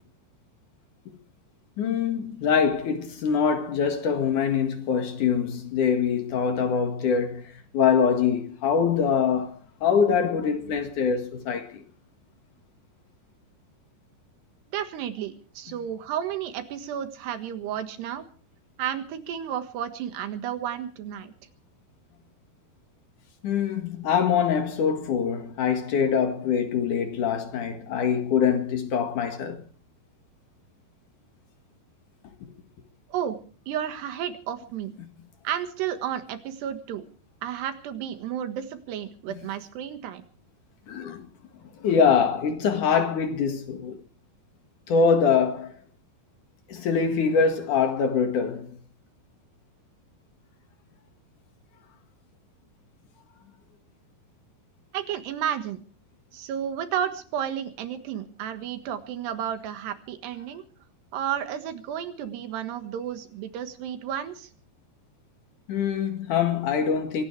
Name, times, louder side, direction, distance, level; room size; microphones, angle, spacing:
voice 1, 1.8-11.8 23.4-29.6 32.4-32.5 40.9-41.3 41.8-44.0 44.9-45.7 46.7-48.7 65.7-67.2, left 6 dB, 55° left, 3.1 m, -24 dB
voice 2, 14.7-18.3 18.8-21.3 33.1-33.4 33.7-34.9 35.4-37.1 37.4-40.2 54.9-55.8 56.3-60.6 61.1-64.5, right 9 dB, 90° right, 3.8 m, -32 dB
24.0 x 17.5 x 3.4 m
omnidirectional pair, 4.6 m